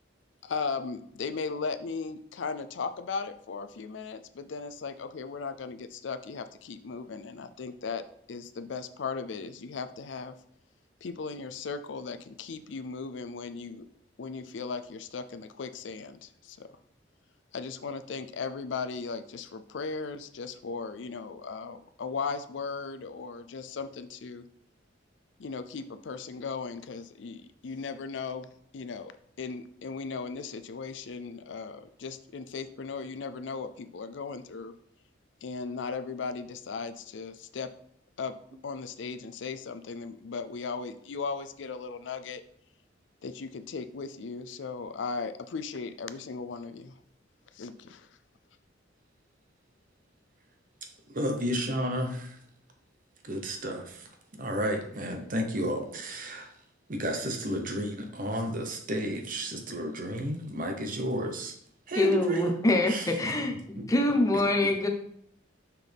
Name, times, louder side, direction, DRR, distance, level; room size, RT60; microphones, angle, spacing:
voice 1, 0.4-8.0 8.3-10.3 11.0-13.8 14.2-16.7 17.5-24.4 25.4-28.5 28.7-29.1 29.4-34.7 35.4-37.7 38.2-38.3 38.6-42.4 43.2-46.9 47.5-48.1, left 4 dB, 75° left, 11 dB, 0.5 m, -37 dB
voice 2, 50.8-52.4 53.2-54.1 54.4-56.5 56.9-61.6 61.9-63.3 63.7-63.8 64.3-64.9, right 1 dB, 45° right, 4 dB, 1.0 m, -32 dB
voice 3, 62.0-63.5 63.9-64.9, left 2 dB, 20° left, 3 dB, 0.8 m, -25 dB
6.0 x 5.7 x 3.5 m, 0.67 s
head